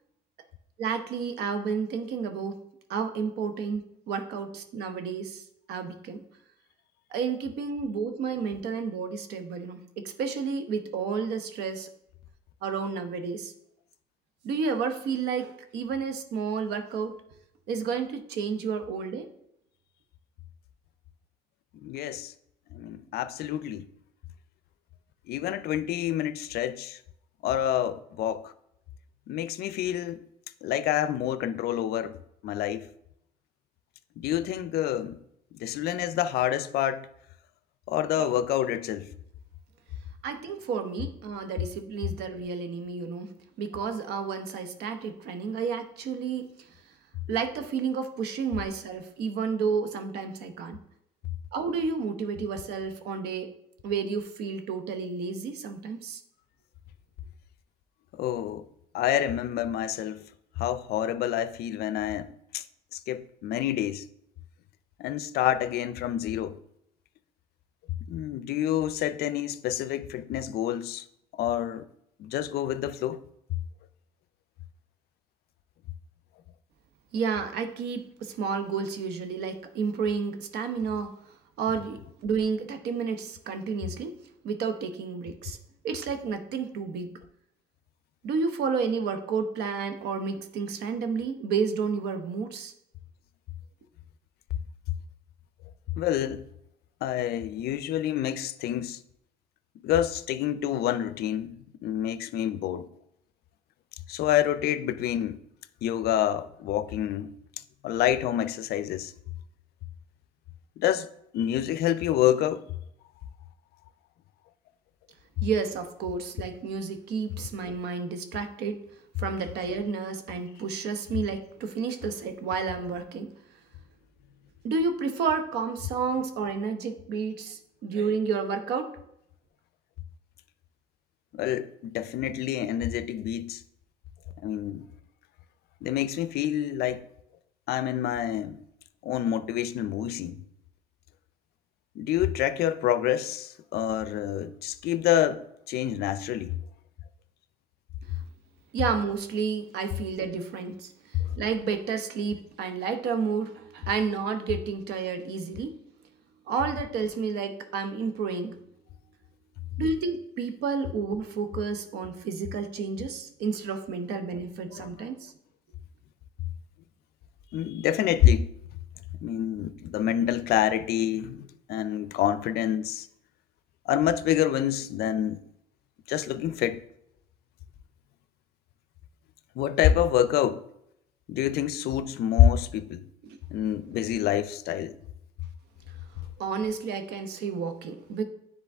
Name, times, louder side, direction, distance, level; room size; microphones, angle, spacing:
voice 1, 0.8-2.6 2.9-5.4 5.7-6.2 7.1-11.9 12.6-13.5 14.4-17.1 17.7-19.2 38.2-38.3 40.2-43.3 43.6-46.5 47.3-50.8 51.5-53.5 53.8-56.2 77.1-81.1 81.6-84.2 84.4-85.6 85.8-87.1 88.2-92.7 115.4-118.8 119.2-123.3 124.6-128.9 148.7-150.9 151.3-155.7 156.5-158.6 159.8-165.3 183.3-183.4 186.4-188.2, right 5 dB, 75° right, 0.8 m, -31 dB
voice 2, 21.8-22.3 22.7-23.9 25.3-27.0 27.4-28.5 29.3-30.2 30.6-32.2 32.4-32.9 34.2-35.2 35.5-37.1 37.9-39.1 58.1-58.7 58.9-60.2 60.6-62.3 62.5-62.6 62.9-64.1 65.0-66.6 68.1-71.1 71.4-71.9 72.2-73.2 96.0-96.5 97.0-99.0 99.8-101.6 101.8-102.9 104.1-105.4 105.8-107.3 107.8-109.1 110.8-111.1 111.3-112.6 131.3-133.6 134.4-134.9 135.8-137.0 137.7-138.6 139.0-140.4 142.0-146.6 151.1-151.2 164.7-165.1 167.5-168.5 169.2-173.1 173.9-175.4 176.1-176.8 179.6-180.6 181.3-183.0 183.5-185.0, left 11 dB, 70° left, 0.4 m, -27 dB
9.7 x 3.7 x 3.4 m
cardioid pair, 110°, 17 cm